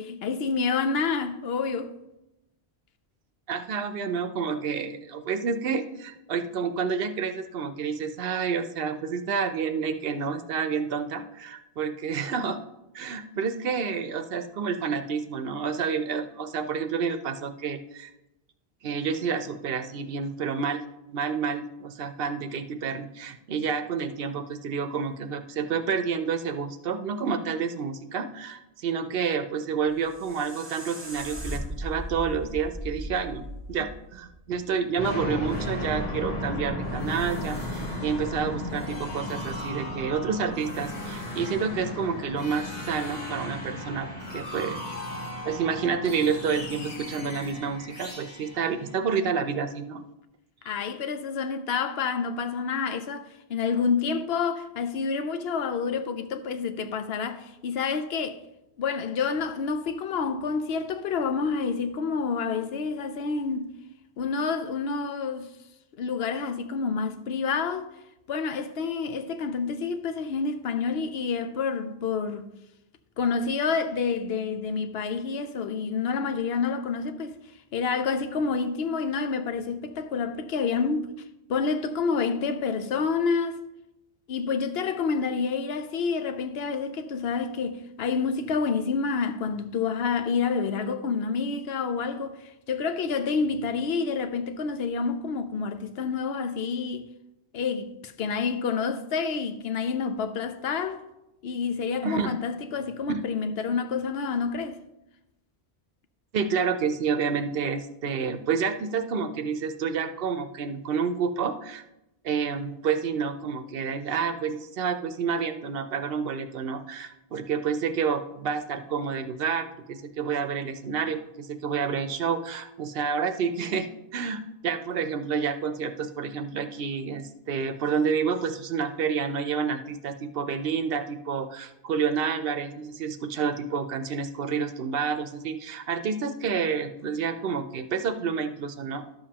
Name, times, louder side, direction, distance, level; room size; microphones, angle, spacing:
voice 1, 0.0-1.9 50.6-58.4 58.8-63.7 64.2-65.5 66.0-67.9 68.3-72.5 73.2-77.4 77.7-81.1 81.5-83.6 84.3-97.1 97.5-101.0 101.4-104.8, left 5 dB, 70° left, 0.9 m, -28 dB
voice 2, 3.5-12.6 12.9-18.1 18.8-20.8 21.1-44.8 45.4-50.0 102.0-102.3 106.3-111.8 112.2-123.9 124.1-139.0, right 6 dB, 65° right, 0.8 m, -29 dB
sound 1, 29.8-34.9, equal, 10° right, 1.4 m, -38 dB
sound 2, 35.0-49.6, left 1 dB, 40° left, 1.4 m, -35 dB
12.0 x 7.3 x 2.9 m
omnidirectional pair, 1.1 m